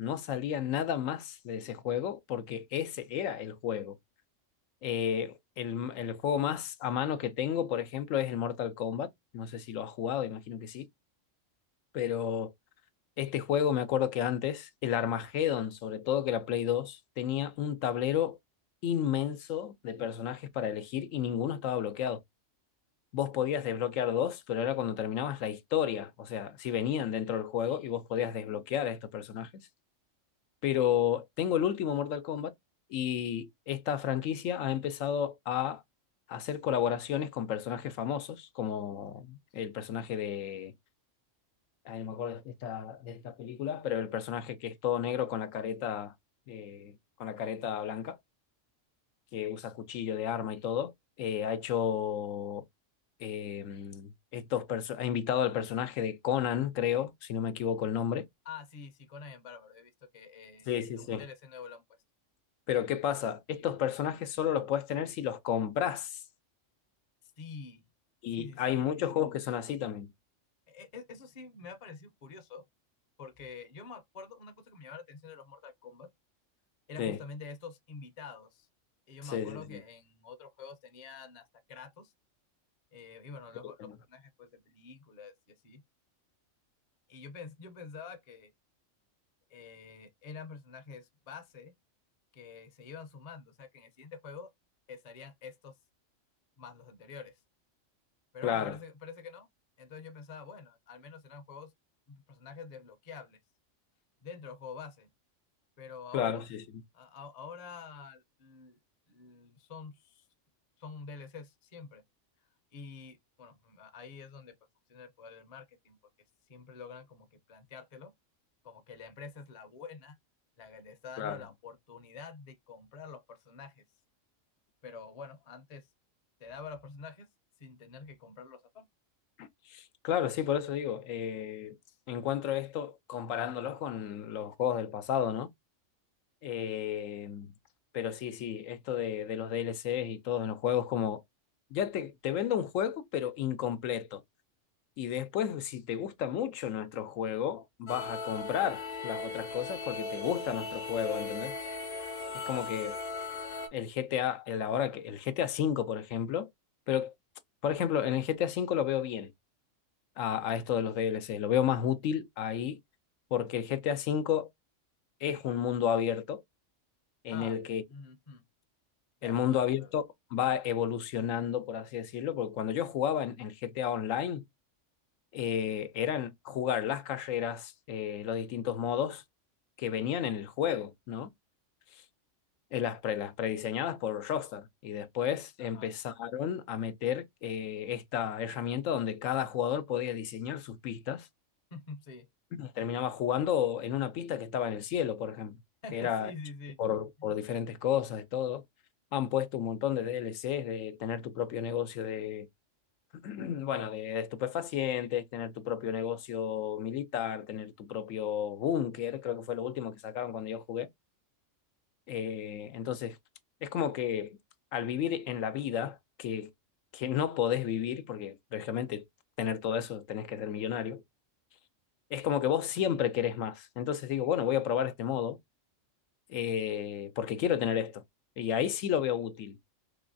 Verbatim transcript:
no salía nada más de ese juego porque ese era el juego. Eh, el, el juego más a mano que tengo, por ejemplo, es el Mortal Kombat. No sé si lo has jugado, imagino que sí. Pero este juego me acuerdo que antes, el Armageddon, sobre todo que era Play dos, tenía un tablero inmenso de personajes para elegir y ninguno estaba bloqueado. Vos podías desbloquear dos, pero era cuando terminabas la historia. O sea, si venían dentro del juego y vos podías desbloquear a estos personajes. Pero tengo el último Mortal Kombat y esta franquicia ha empezado a hacer colaboraciones con personajes famosos, como el personaje de... Ay, no me acuerdo de esta, de esta película, pero el personaje que es todo negro con la careta, eh, con la careta blanca, que usa cuchillo de arma y todo, eh, ha hecho eh, estos perso- ha invitado al personaje de Conan, creo, si no me equivoco el nombre. Ah, sí, sí, Conan en Bárbaro. He visto que eh, Sí, sí, sí. un D L C nuevo lo han puesto. Pero ¿qué pasa? Estos personajes solo los puedes tener si los compras. Sí, Y sí, hay sí. muchos juegos que son así también. E- e- Eso sí me ha parecido curioso, porque yo me acuerdo, una cosa que me llamaba la atención de los Mortal Kombat era Sí, justamente estos invitados. Y yo me sí, sí, acuerdo sí. que en otros juegos tenían hasta Kratos, eh, y bueno, los, los personajes pues de películas y así. Y yo, pens- yo pensaba que eh, eran personajes base que se iban sumando, o sea que en el siguiente juego estarían estos más los anteriores. Pero bueno, Claro. parece, parece que no. Entonces yo pensaba, bueno, al menos serán juegos, personajes desbloqueables dentro del juego base. Pero ahora Claro, no. sí, sí. A- a- ahora l- l- son, son D L Cs siempre. Y bueno, ahí es donde pues, funciona el poder del marketing, porque siempre logran como que planteártelo, como que la empresa es la buena, la que te está dando la Claro. oportunidad de comprar los personajes. Pero bueno, antes te daba los personajes sin tener que comprarlos aparte. Claro, sí, por eso digo, eh, encuentro esto comparándolos con los juegos del pasado, ¿no? Eh, pero sí, sí, esto de, de los D L Cs y todos en los juegos, como ya te, te vendo un juego, pero incompleto. Y después, si te gusta mucho nuestro juego, vas a comprar las otras cosas porque te gusta nuestro juego, ¿entendés? Es como que el G T A, el ahora que el G T A cinco, por ejemplo, pero, por ejemplo, en el G T A cinco lo veo bien a, a esto de los D L C, lo veo más útil ahí porque el G T A cinco es un mundo abierto en Ah, el que ujú, el claro, mundo claro, claro. abierto va evolucionando, por así decirlo, porque cuando yo jugaba en, en G T A Online, eh, eran jugar las carreras, eh, los distintos modos que venían en el juego, ¿no? Eh, las, pre- las prediseñadas por Rockstar. Y después Ajá. empezaron a meter eh, esta herramienta donde cada jugador podía diseñar sus pistas. Sí, Y terminaba jugando en una pista que estaba en el cielo, por ejemplo, que era sí, sí, sí. por, por diferentes cosas, de todo. Han puesto un montón de D L Cs, de tener tu propio negocio de, bueno, de estupefacientes, tener tu propio negocio militar, tener tu propio búnker, creo que fue lo último que sacaron cuando yo jugué. Eh, entonces, es como que al vivir en la vida que, que no podés vivir, porque lógicamente tener todo eso tenés que ser millonario, es como que vos siempre querés más. Entonces digo, bueno, voy a probar este modo eh, porque quiero tener esto. Y ahí sí lo veo útil.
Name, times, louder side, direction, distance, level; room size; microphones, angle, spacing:
voice 1, 0.0-4.0 4.8-9.1 9.3-10.9 11.9-12.5 13.2-18.4 18.8-22.2 23.1-29.5 30.6-32.5 32.9-35.8 36.3-40.7 41.9-46.1 46.5-46.9 47.2-48.2 49.3-50.9 51.2-52.6 53.2-58.3 60.7-61.2 62.7-66.2 68.2-70.1 77.0-77.2 79.3-79.8 98.4-98.8 106.1-106.6 121.2-121.4 129.4-131.8 132.1-135.5 136.4-137.5 137.9-141.2 141.7-144.2 145.0-151.6 152.5-153.0 153.7-156.5 156.9-157.1 157.6-159.3 160.2-162.8 163.3-164.5 165.2-166.4 167.2-167.8 169.2-170.0 170.3-174.4 175.3-179.2 179.8-181.3 182.7-191.3 192.6-195.6 195.9-196.3 196.8-198.6 199.1-202.5 203.2-210.9 212.1-213.2 213.6-214.4 214.7-216.5 216.9-219.0 219.4-221.0 222.1-225.4 226.3-228.0 228.4-229.7, left 9 dB, 80° left, 1.0 m, -32 dB
voice 2, 58.5-61.8 67.2-67.8 68.4-68.9 70.7-72.6 73.2-76.1 76.9-78.7 79.1-82.1 82.9-85.8 87.1-88.5 89.5-91.7 92.3-94.5 94.9-95.7 96.6-97.4 98.3-99.5 99.8-101.7 102.1-103.4 104.2-105.1 105.8-106.4 106.9-108.8 109.1-110.3 110.8-112.0 112.7-114.5 114.9-116.0 116.5-118.1 118.6-120.2 120.6-123.8 124.8-125.9 126.4-127.3 127.6-128.9 167.3-167.6 167.9-168.4 169.2-169.9 185.6-185.9 191.7-192.3 195.8-196.8 197.2-197.3, left 5 dB, 40° left, 0.6 m, -47 dB
sound 1, 147.9-153.7, left 3 dB, 55° left, 1.0 m, -38 dB
3.4 x 3.0 x 2.5 m
omnidirectional pair, 1.3 m